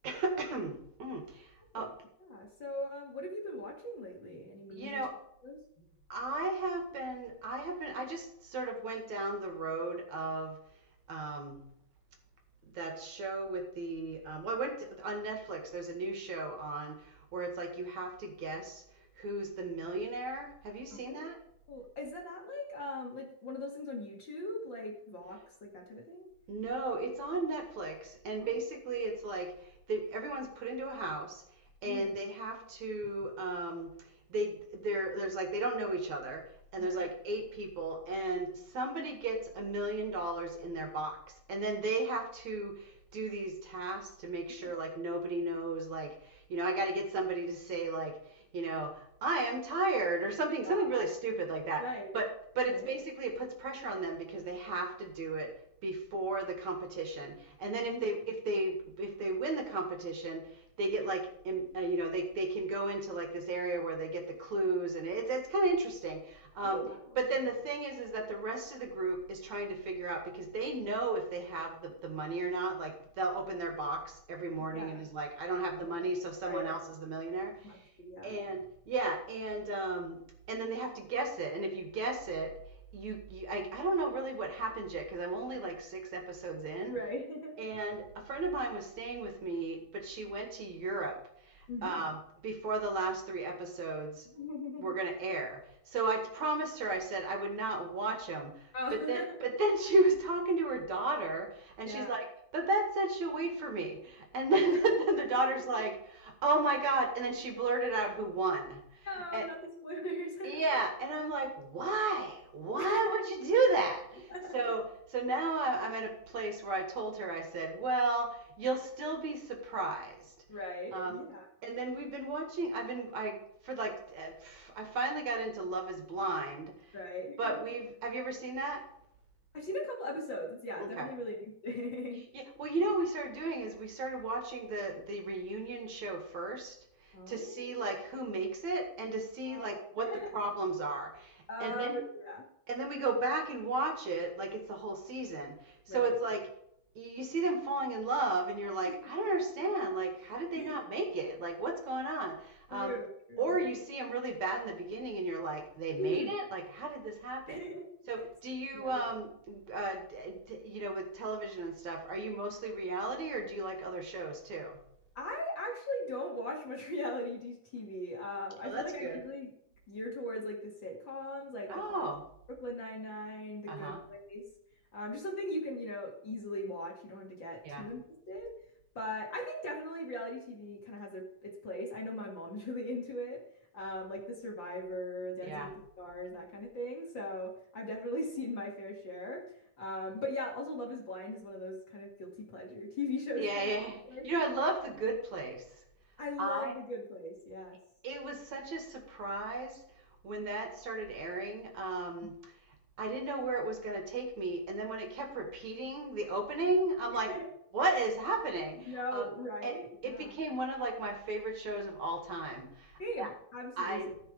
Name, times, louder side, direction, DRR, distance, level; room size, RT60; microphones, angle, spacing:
voice 1, 0.0-1.5 1.7-1.9 4.7-5.2 6.1-10.6 11.1-11.6 12.6-18.8 19.2-21.4 26.5-29.5 29.9-31.4 31.8-33.9 34.3-36.4 36.7-41.2 41.5-51.9 52.1-52.3 52.6-55.5 55.8-66.8 67.2-77.9 78.2-80.2 80.5-82.5 82.9-86.9 87.6-91.2 91.6-92.2 92.4-94.3 94.8-102.2 102.5-108.8 109.3-109.4 110.4-120.3 120.9-121.2 121.6-123.4 123.6-126.7 127.4-128.8 130.8-131.1 132.3-136.7 137.1-142.0 142.7-146.4 147.0-153.0 153.4-157.6 158.1-164.8 168.6-169.2 171.7-172.2 173.7-174.0 177.6-177.9 185.4-185.7 193.4-195.6 196.4-196.7 198.0-199.8 200.2-202.4 203.0-207.3 207.7-209.3 209.6-209.8 210.0-212.9 213.2-213.3 213.8-214.1, right 2 dB, 65° right, 3 dB, 3.2 m, -34 dB
voice 2, 2.2-5.0 5.4-5.9 21.0-21.3 21.7-26.3 28.4-28.6 31.8-32.2 36.8-37.1 44.6-44.8 50.6-50.9 51.8-52.2 52.7-52.9 57.9-58.1 66.6-67.0 73.5-73.6 74.6-75.0 76.5-76.8 77.6-78.3 86.9-87.5 91.7-92.1 94.3-94.9 98.7-99.4 101.8-102.2 104.7-104.8 109.0-110.6 112.8-113.2 114.3-114.5 120.5-121.5 126.9-127.6 129.5-132.2 137.1-137.6 139.5-140.3 141.5-142.4 145.9-146.1 148.9-149.1 150.6-150.7 152.7-153.6 156.0-156.3 157.5-157.9 158.7-159.0 165.2-169.5 169.9-172.0 172.6-174.4 174.9-178.5 179.0-183.4 183.7-189.4 189.8-193.7 194.0-194.2 196.2-197.8 207.1-207.5 208.9-210.4 213.0-214.1, left 1 dB, 40° left, -1 dB, 2.4 m, -39 dB
14.5 x 6.6 x 5.0 m, 0.72 s
omnidirectional pair, 3.6 m